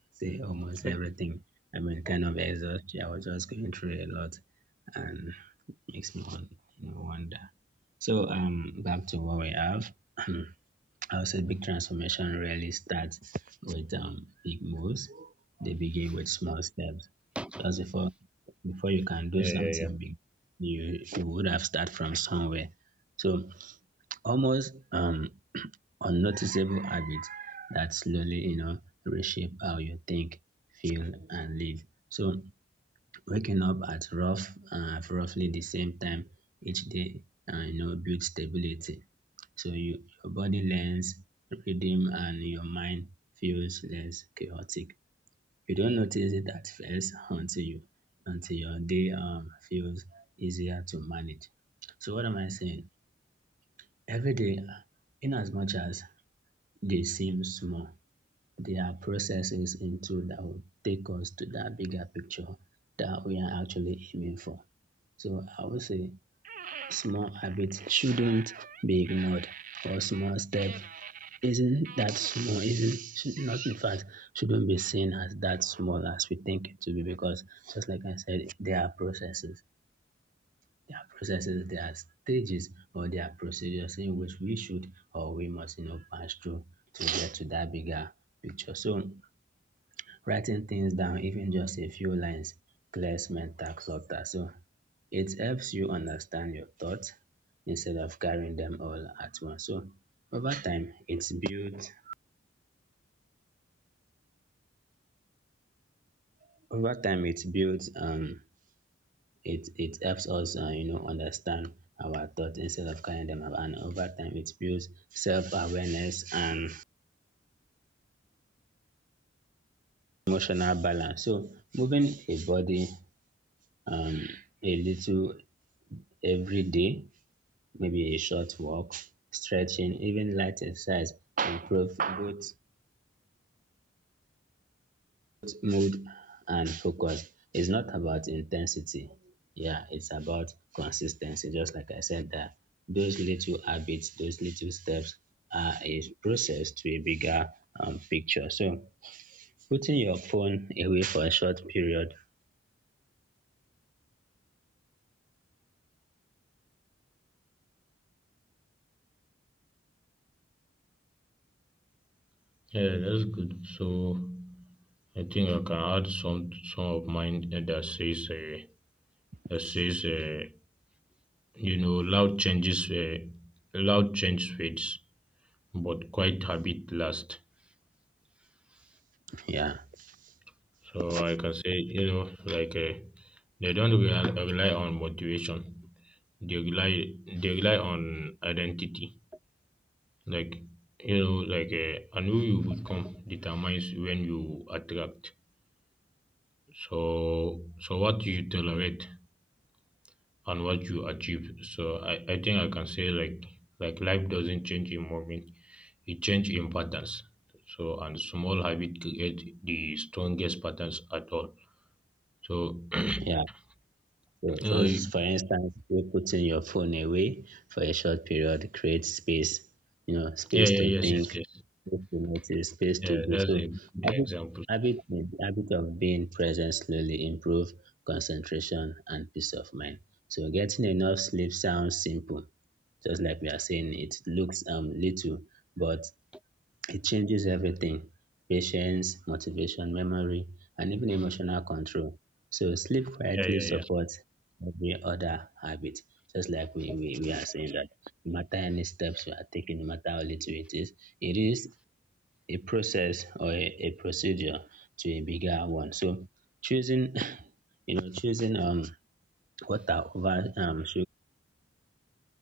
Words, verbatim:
say almost everything. I mean, kind of exhausted. I was just going through a lot, and it makes me won- you know, wonder. So, um, back to what we have. I would say big transformation really starts with um, big moves. They begin with small steps. So, as before, before you can do Yeah, yeah, yeah. something big, you you would have started from somewhere. So, almost um, unnoticeable habits that slowly, you know, reshape how you think, feel, and live. So, waking up at rough, uh, at roughly the same time each day, uh, you know, builds stability. So you, your body learns rhythm and your mind feels less chaotic. You don't notice it at first until you until your day um feels easier to manage. So what am I saying? Every day, in as much as they seem small, there are processes into that will take us to that bigger picture that we are actually aiming for. So I would say small habits shouldn't be ignored, or small step isn't that small, isn't should not in fact shouldn't be seen as that small as we think it to be, because just like I said, there are processes. There are processes, there are stages, or there are procedures in which we should or we must, you know, pass through to get to that bigger picture. So writing things down, even just a few lines, clears mental clutter. So it helps you understand your thoughts instead of carrying them all at once. So over time, it's built over time it's built um it it helps us uh, you know understand our thoughts instead of carrying them out, and over time it builds self-awareness and emotional balance. So moving a body um a little every day, maybe a short walk, stretching, even light exercise improve both mood and focus. It's not about intensity. Yeah, it's about consistency. Just like I said, that those little habits, those little steps are a process to a bigger um, picture. So putting your phone away for a short period, Yeah, that's good. So I think I can add some some of mine that says uh, that says uh, you know loud changes uh, loud change fades, but quiet habit last. yeah, So I can say you know like uh, they don't real, rely on motivation. They rely they rely on identity. Like you know like uh, and who you become determines when you attract. So so what you tolerate and what you achieve. So I, I think I can say like like life doesn't change in moment, it changes in patterns. So and small habit create the strongest patterns at all. So yeah. So for, uh, for instance, you putting your phone away for a short period creates space, you know, yeah, space yeah, to yes, yes, think, yes. space to notice, space to Yeah, breathe. that's So a good habit, example. habit, habit of being present slowly improve concentration and peace of mind. So getting enough sleep sounds simple, just like we are saying, it looks um little, but it changes everything: patience, motivation, memory, and even emotional control. So sleep Yeah, quietly yeah, yeah. supports every other habit. Just like we, we, we are saying that no matter any steps we are taking, no matter how little it is, it is a process or a, a procedure to a bigger one. So choosing, you know, choosing um water over um sugar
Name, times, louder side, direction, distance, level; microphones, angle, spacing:
voice 1, 0.2-1.4 1.7-4.4 4.9-5.5 5.9-6.5 6.8-7.5 8.0-10.5 11.1-15.3 15.6-17.1 17.6-18.1 18.6-20.1 20.6-22.7 23.2-23.8 24.2-25.7 26.0-28.8 29.1-30.4 30.8-31.8 32.1-32.5 33.3-36.3 36.6-39.0 39.6-41.2 41.5-43.1 43.4-44.9 45.7-47.8 48.3-51.4 52.0-52.9 54.1-54.8 55.2-56.1 56.8-57.9 58.6-62.6 63.0-64.6 65.2-66.2 66.4-79.6 80.9-86.6 86.9-88.1 88.4-89.2 90.1-92.5 92.9-94.6 95.1-97.1 97.7-99.9 100.3-102.1 106.7-108.4 109.4-116.8 120.3-123.0 123.9-125.4 125.9-127.1 127.7-129.1 129.3-132.5 135.4-137.3 137.5-139.2 139.6-142.5 142.9-145.2 145.5-152.2 169.7-169.8 179.3-180.1 181.1-181.2 213.2-213.5 214.4-219.6 220.1-221.3 221.9-223.7 224.0-224.3 224.7-227.8 228.1-230.0 230.3-232.5 233.0-235.5 235.8-236.1 236.8-238.1 238.5-240.5 240.8-242.2 242.5-244.2 244.6-246.0 246.3-247.9 248.2-251.7 252.5-256.3 256.6-257.5 257.9-258.9 259.6-261.1, right 3 dB, 45° right, 0.9 m, -31 dB
voice 2, 17.3-17.7 19.4-19.9 162.7-164.7 165.1-168.7 169.5-170.6 171.6-175.0 175.7-177.4 180.8-183.2 183.6-185.9 186.4-189.1 190.3-195.3 196.7-199.2 200.5-207.2 207.7-211.5 212.4-213.3 214.5-215.1 220.5-221.5 223.0-224.6 243.3-243.9 247.2-247.4, right 1 dB, 5° right, 0.8 m, -31 dB
head